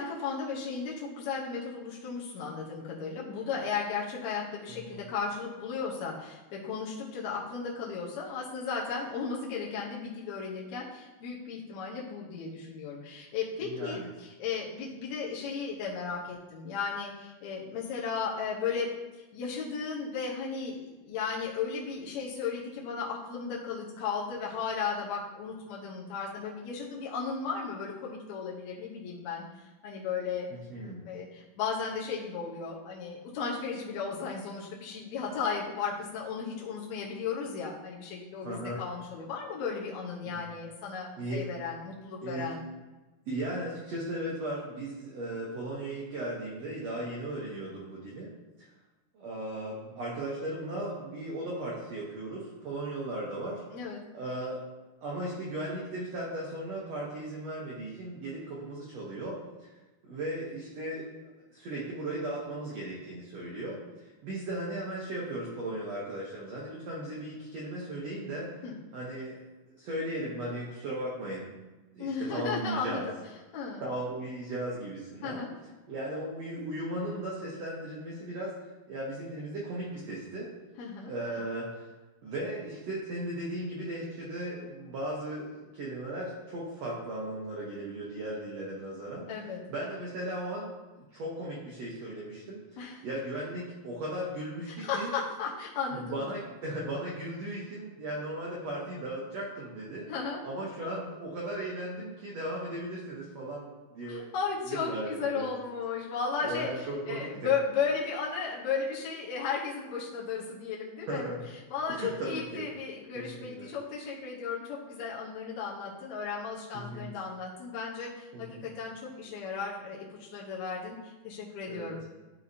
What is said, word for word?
Kafanda ve şeyinde çok güzel bir metot oluşturmuşsun anladığım kadarıyla. Bu da eğer gerçek hayatta bir Hı hı. şekilde karşılık buluyorsa ve konuştukça da aklında kalıyorsa aslında zaten olması gereken de bir dil öğrenirken büyük bir ihtimalle bu diye düşünüyorum. Eee, peki, Yani. eee, bir bir de şeyi de merak ettim. Yani, eee, mesela, eee, böyle yaşadığın ve, hani, yani öyle bir şey söyledi ki bana aklımda kalı kaldı ve hâlâ da bak unutmadım tarzında böyle bir yaşadığın bir anın var mı? Böyle komik de olabilir, ne bileyim ben. Hani, böyle, Hı hı. ımm, eee, bazen de şey gibi oluyor, hani, utanç verici bile olsa, hani, sonuçta bir şey bir hata yapıp arkasından onu hiç unutmayabiliyoruz ya, hani, bir şekilde o Hı bizde hı. kalmış oluyor. Var mı böyle bir anın, yani, sana şey İyi, veren, mutluluk veren? iii, yani, açıkçası evet var. Biz, eee, Polonya'ya ilk geldiğimde daha yeni öğreniyordum bu dili. Aaa, arkadaşlarımla bir oda partisi yapıyoruz. Polonyalılar da var. Evet. Eee, ama, işte, güvenlikler bir saatten sonra partiye izin vermediği için gelip kapımızı çalıyor ve, işte, sürekli burayı dağıtmamız gerektiğini söylüyor. Biz de, hani, hemen şey yapıyoruz Polonyalı arkadaşlarımıza, hani, "Lütfen bize bir iki kelime söyleyin de, Hı. hani, söyleyelim, hani, kusura bakmayın, işte, tamam Anladım. uyuyacağız, Hıı. tamam uyuyacağız." Hı gibisinden. hı. Yani, o uyu uyumanın da seslendirilmesi biraz, ya, bizim dilimizde komik bir sesti. Hı hı. Eee, ve, işte, senin de dediğin gibi Lehçede bazı kelimeler çok farklı anlamlara gelebiliyor diğer dillere nazaran. Evet. Ben de mesela o an çok komik bir şey söylemiştim. Ya, güvenlik o kadar gülmüştü ki Anladım. bana bana güldüğü için, ya, normalde partiyi dağıtacaktım dedi Hı hı. ama şu an o kadar eğlendim ki devam edebilirsiniz falan diye Ay, izin çok güzel verdim böyle. olmuş. Vallahi şey, Yani, çok eee, komikti. bö böyle bir anı, böyle bir şey, eee, herkesin başına darısı diyelim, değil mi? Vallahi çok Tabii keyifli ki. bir görüşmeydi. Kesinlikle. Çok teşekkür ediyorum. Çok güzel anılarını da anlattın, öğrenme Hı hı. alışkanlıklarını da anlattın. Bence Hı hı. hakikaten çok işe yarar, eee, ipuçları da verdin. Teşekkür ediyorum. Evet.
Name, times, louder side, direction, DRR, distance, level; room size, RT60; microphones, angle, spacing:
voice 1, 0.0-18.9 19.3-29.4 29.8-30.5 31.0-42.6 53.7-54.0 68.6-68.8 72.0-73.1 73.5-73.8 75.2-75.5 80.8-81.1 89.3-89.6 92.8-93.0 94.8-96.2 100.1-100.4 104.1-106.7 107.1-111.3 111.7-122.0, left 5 dB, 75° left, -4 dB, 1.6 m, -35 dB
voice 2, 4.7-5.0 13.6-14.1 30.5-31.1 38.4-38.8 40.3-40.4 41.2-41.4 42.2-42.5 43.3-48.3 49.1-53.6 54.1-54.6 55.0-59.7 60.0-61.1 61.5-68.5 68.9-69.4 69.8-71.5 71.9-73.1 73.8-75.4 75.9-78.5 78.9-80.5 81.0-81.8 82.2-89.3 89.7-90.7 91.0-95.1 95.9-100.1 100.4-104.3 104.7-105.5 106.4-107.5 111.1-111.4 111.9-112.7 113.1-113.7 116.7-117.1 118.3-118.7 121.7-122.0, right 1 dB, 90° right, -5 dB, 1.4 m, -36 dB
12.5 x 4.2 x 2.7 m, 1.1 s
omnidirectional pair, 4.6 m